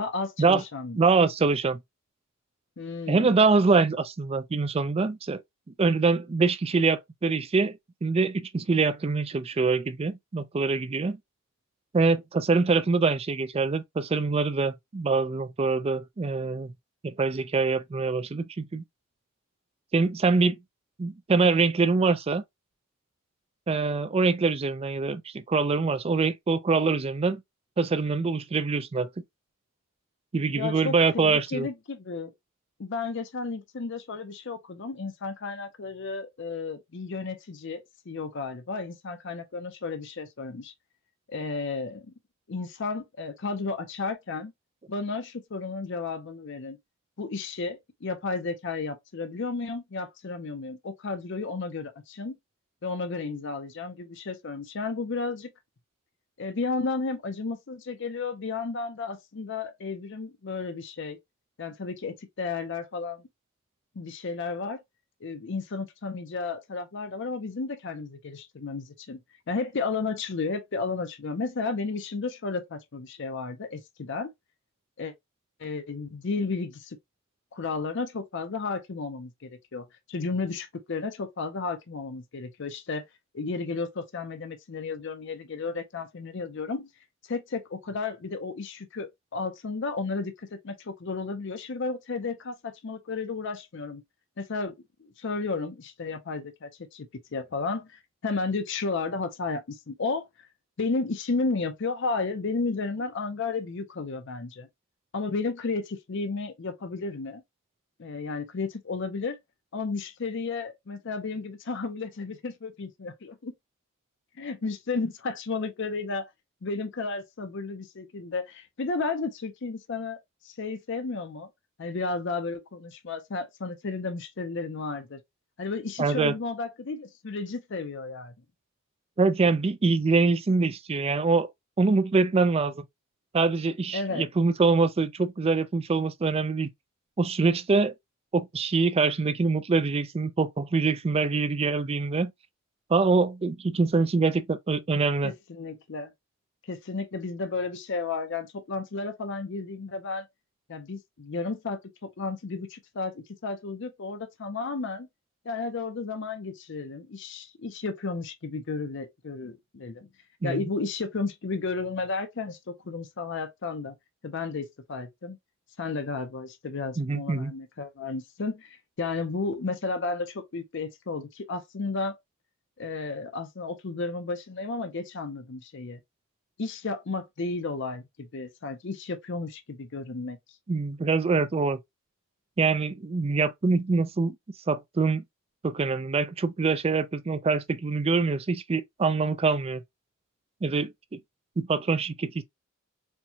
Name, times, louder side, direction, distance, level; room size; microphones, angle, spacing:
voice 1, 0.0-1.0 2.8-3.3 30.5-32.3 32.8-40.7 41.3-42.1 42.5-44.5 44.9-46.8 47.2-52.3 52.8-55.5 56.4-61.2 61.6-63.2 64.0-64.8 65.2-69.2 69.5-74.3 75.0-75.1 75.6-77.0 77.5-83.1 83.3-86.9 87.3-94.0 94.4-97.9 98.2-100.3 100.8-104.7 105.1-107.4 108.0-109.4 109.7-113.5 114.4-116.3 116.6-120.2 120.4-121.5 121.8-125.2 125.6-128.3 133.9-134.3 145.2-146.1 146.7-150.3 150.7-155.1 155.4-160.1 160.4-164.0 164.2-165.4 165.8-172.1 172.8-176.0 176.6-180.4, left 4 dB, 55° left, 0.6 m, -33 dB
voice 2, 0.9-1.8 3.1-5.4 5.8-11.2 11.9-16.7 17.0-18.8 19.9-20.6 21.0-22.4 23.7-27.4 27.8-29.1 30.3-31.7 126.0-126.4 129.2-131.5 131.8-132.8 133.3-136.7 137.2-137.9 138.3-142.3 142.9-145.3 160.4-160.7 167.0-167.5 180.7-181.8 182.6-184.4 184.7-185.2 185.6-189.8 190.6-191.2 191.6-192.4, right 4 dB, 25° right, 0.3 m, -24 dB
4.4 x 2.2 x 2.7 m
head